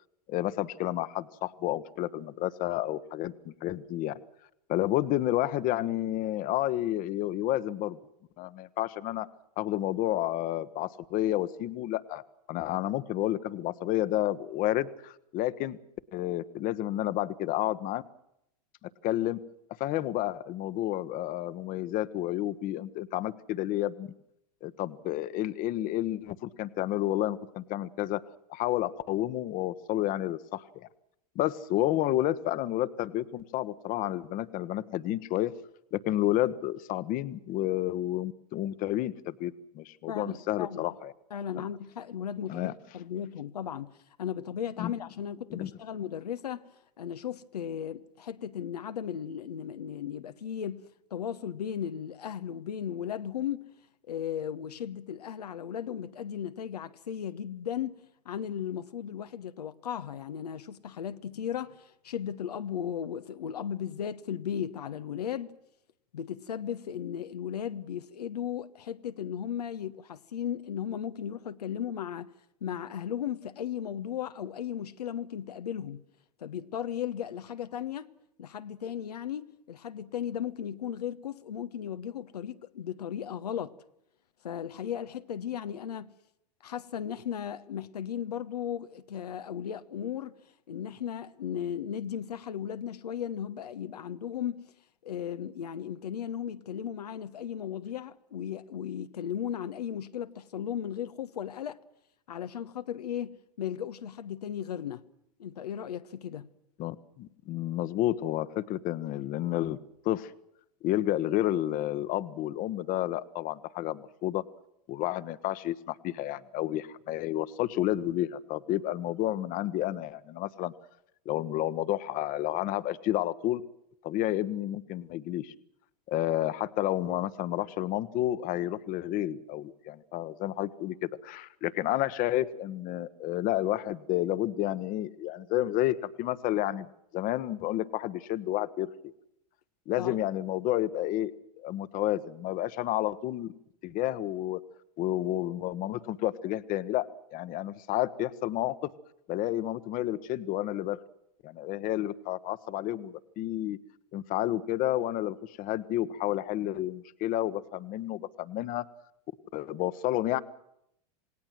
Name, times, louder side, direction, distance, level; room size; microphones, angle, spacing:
voice 1, 0.3-4.1 4.7-8.0 8.4-9.3 9.6-12.2 12.5-15.8 16.1-18.0 18.8-19.4 19.8-24.1 24.6-28.2 28.5-30.9 31.3-35.5 35.9-41.1 42.5-42.7 44.8-44.9 45.5-45.7 106.8-109.8 110.0-110.3 110.8-114.4 114.9-120.7 121.2-123.6 124.0-125.5 126.1-136.9 137.1-139.1 139.9-143.5 143.8-144.6 145.0-148.8 149.3-151.0 151.4-153.8 154.1-158.9 159.5-160.4, left 14 dB, 45° left, 1.2 m, -30 dB
voice 2, 40.1-40.8 41.3-46.7 47.0-50.8 51.1-53.7 54.1-58.0 58.2-65.5 66.1-72.3 72.6-76.0 76.4-78.1 78.4-83.7 84.4-86.1 86.6-90.3 90.7-94.7 95.0-101.8 102.3-105.0 105.4-106.5 140.0-140.1, left 9 dB, 80° left, 1.1 m, -36 dB
28.0 x 19.0 x 7.6 m
hypercardioid pair, 95°, 20 cm